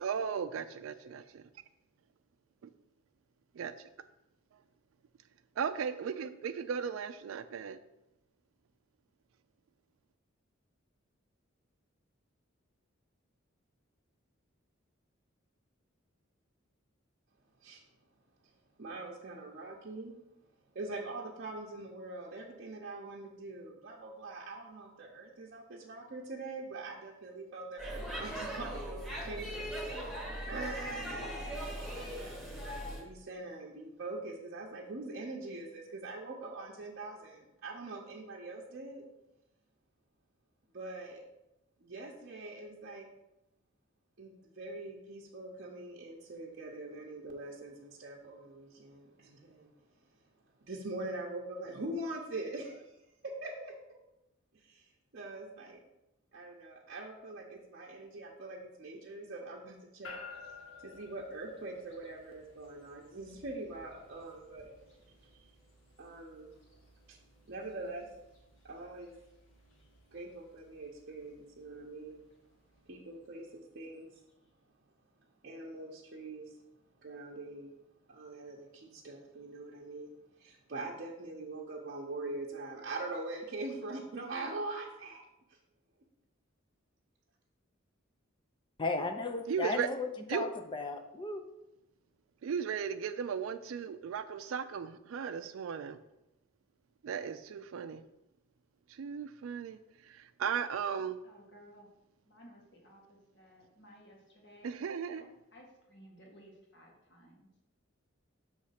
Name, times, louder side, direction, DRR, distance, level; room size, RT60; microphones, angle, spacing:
voice 1, 0.0-1.4 3.5-3.9 5.6-7.8 89.5-89.9 90.3-90.5 92.4-96.0 97.0-98.0 98.9-99.8 100.0-101.2 104.6-105.2, right 7 dB, 90° right, 10 dB, 0.3 m, -36 dB
voice 2, 18.8-20.1 20.7-29.9 30.5-31.3 31.9-39.0 40.7-41.2 41.8-43.1 44.2-49.7 50.6-52.9 53.2-53.7 54.6-54.8 55.1-55.8 56.3-60.2 60.8-64.8 65.3-65.4 66.0-66.5 67.1-67.2 67.5-68.1 68.6-69.1 70.1-72.2 72.9-74.1 75.4-76.5 77.0-77.7 78.1-80.1 80.4-85.2, right 2 dB, 55° right, -3 dB, 0.8 m, -43 dB
Speech / Shout / Subway metro underground, 27.8-33.0, equal, ahead, 1.1 m, -39 dB
sound 1, 60.0-74.3, left 4 dB, 80° left, 1.8 m, -56 dB
voice 3, 88.8-91.4, left 3 dB, 25° left, 6 dB, 0.5 m, -35 dB
voice 4, 101.2-101.9 102.3-104.7 105.2-107.6, equal, 60° left, 0 dB, 1.5 m, -57 dB
6.3 x 3.2 x 5.7 m, 0.89 s
head